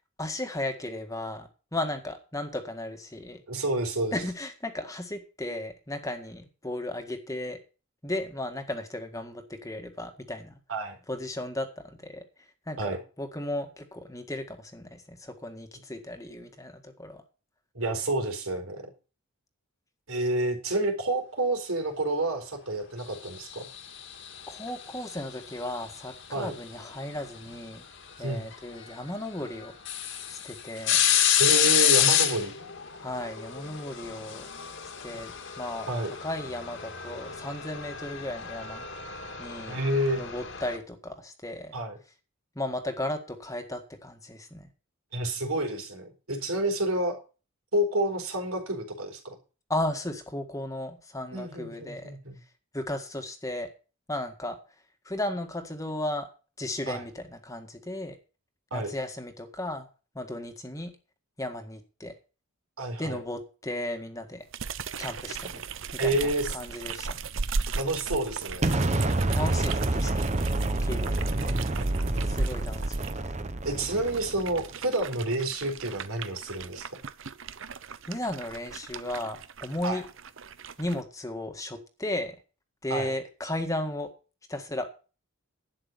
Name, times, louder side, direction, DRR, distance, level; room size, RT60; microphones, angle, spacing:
voice 1, 0.2-3.4 4.1-7.6 8.0-10.6 11.1-12.2 12.7-12.9 13.2-17.2 24.5-27.8 28.2-29.7 30.3-31.0 33.0-34.5 35.0-38.8 39.4-39.8 40.1-41.8 42.6-44.7 49.7-52.1 52.7-53.7 54.1-54.6 55.1-56.3 56.6-58.2 58.7-59.9 60.2-60.9 61.4-62.1 63.0-64.4 65.0-65.6 66.0-67.2 69.3-70.4 70.8-71.5 72.2-72.9 78.1-80.0 80.8-82.4 82.8-84.1 84.5-84.9, left 1 dB, 15° left, 6 dB, 1.7 m, -35 dB
voice 2, 3.5-4.2 10.7-11.0 12.8-13.0 17.7-18.9 20.1-23.7 26.3-26.6 28.2-28.5 31.4-32.5 35.9-36.1 39.7-40.2 41.7-42.0 45.1-47.2 47.7-49.4 51.3-52.4 56.9-57.0 58.7-58.9 62.8-63.2 66.0-66.5 67.8-68.7 71.2-72.2 73.6-77.0 79.8-80.0 82.9-83.1, right 1 dB, 80° right, 4 dB, 4.3 m, -29 dB
sound 1, 23.5-25.0 26.8-26.9 28.5-28.6 29.1-29.2 29.6-40.8, left 10 dB, 60° left, 2.0 m, -28 dB
sound 2, 64.5-73.1 73.7-81.0, right 5 dB, 60° right, 0.8 m, -38 dB
Explosion, 68.6-74.6, right 2 dB, 30° right, 0.9 m, -28 dB
11.5 x 9.0 x 5.4 m, 0.34 s
head